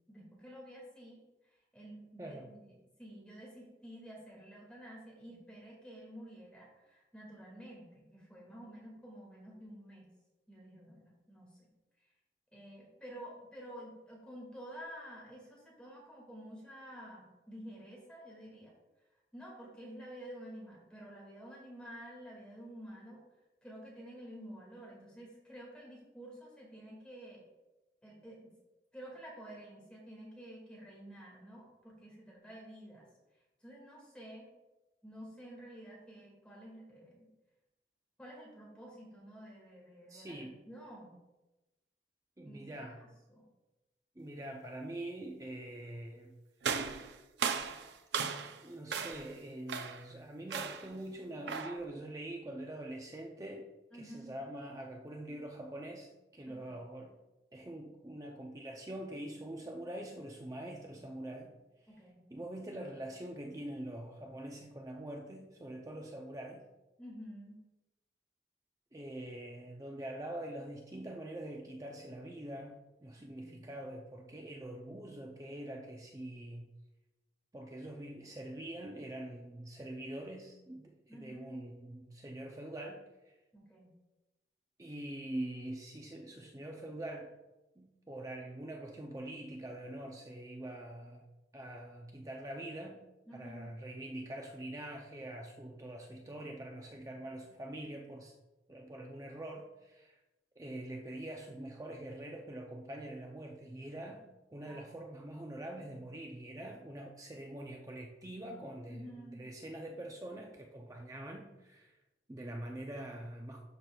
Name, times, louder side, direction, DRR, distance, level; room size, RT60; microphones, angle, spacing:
voice 1, 0.1-1.2 1.4-10.1 10.5-11.7 12.0-12.1 12.5-18.7 19.3-23.2 23.6-27.5 28.0-28.5 28.9-34.5 35.0-37.3 38.2-41.2 42.4-42.6 43.3-43.4 53.9-54.4 56.5-56.8 61.9-62.2 67.0-67.6 73.3-73.7 81.1-81.6 83.5-83.9 93.3-93.7 104.6-105.0 108.9-109.4, equal, 5° left, -4 dB, 2.0 m, -50 dB
voice 2, 2.2-2.5 40.1-40.5 42.4-43.0 44.2-46.3 48.6-53.7 53.9-57.2 57.5-61.6 62.3-66.6 68.9-76.7 77.5-83.4 84.8-87.3 87.8-91.3 91.5-93.0 93.3-98.3 98.7-100.2 100.6-104.2 104.5-112.0 112.3-113.6, right 1 dB, 20° right, 1 dB, 0.5 m, -44 dB
sound 1, 46.6-48.6 48.9-49.3 49.7-50.1 50.5-50.9 51.5-51.8, right 6 dB, 80° right, 0.5 m, -36 dB
12.0 x 5.9 x 2.3 m, 1.1 s
head